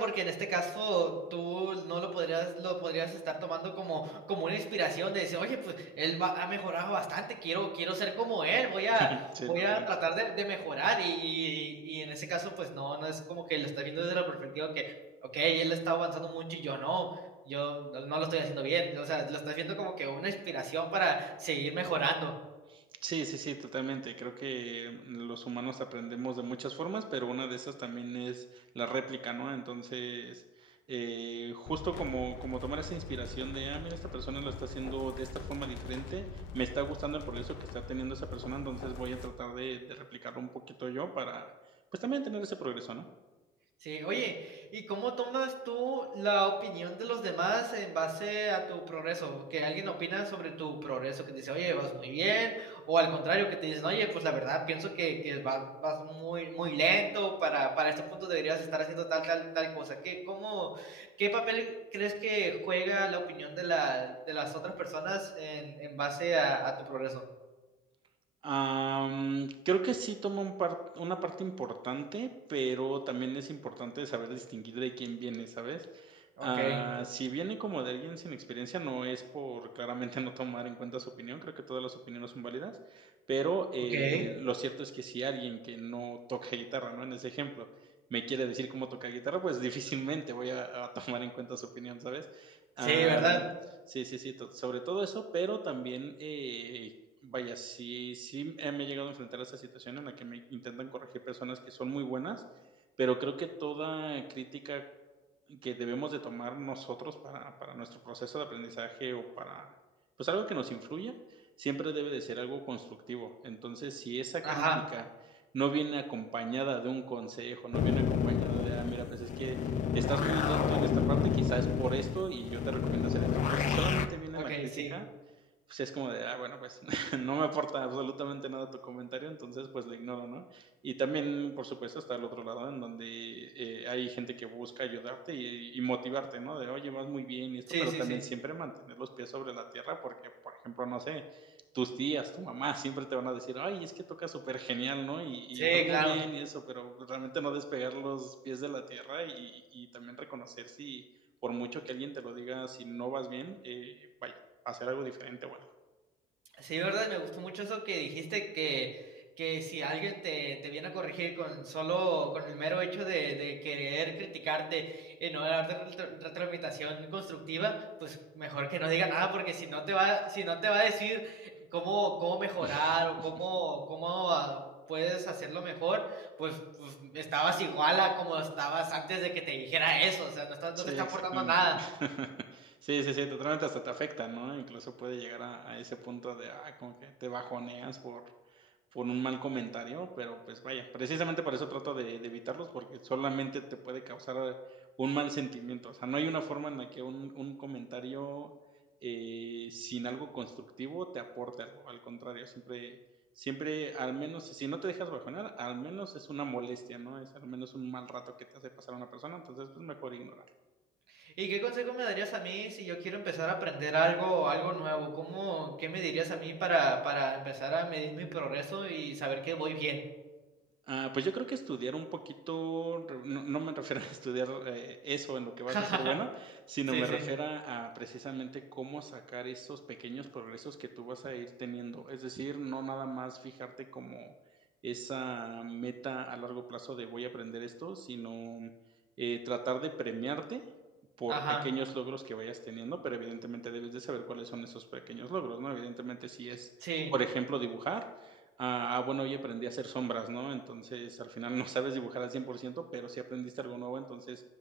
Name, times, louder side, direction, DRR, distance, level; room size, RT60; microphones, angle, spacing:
voice 1, 0.0-9.1 9.5-14.9 15.3-17.1 17.5-22.3 43.8-67.2 76.4-76.8 83.9-84.3 92.8-93.4 114.4-114.8 124.3-124.9 137.7-138.2 145.5-146.2 156.6-167.7 168.0-174.6 174.9-181.8 211.1-220.0 225.7-226.1 226.9-227.2 241.3-241.6 246.8-247.1, right 4 dB, 75° right, 5 dB, 1.0 m, -32 dB
voice 2, 8.9-9.9 22.7-40.5 40.8-41.5 41.9-43.1 68.4-87.7 88.1-93.4 93.9-96.9 97.2-102.4 103.0-104.8 105.5-109.7 110.2-114.6 114.9-125.1 125.7-140.1 140.4-151.0 151.4-154.3 154.7-155.6 172.6-173.3 180.8-188.2 188.5-198.5 199.0-203.0 203.4-208.2 208.5-210.4 220.9-234.3 234.8-238.7 239.2-240.6 241.2-254.4, right 5 dB, 30° right, 9 dB, 0.4 m, -37 dB
sound 1, 31.7-39.3, left 5 dB, 90° left, 0.7 m, -42 dB
sound 2, 117.7-124.1, left 7 dB, 45° left, 0.4 m, -30 dB
9.5 x 7.4 x 2.5 m, 1.2 s
cardioid pair, 110°, 17 cm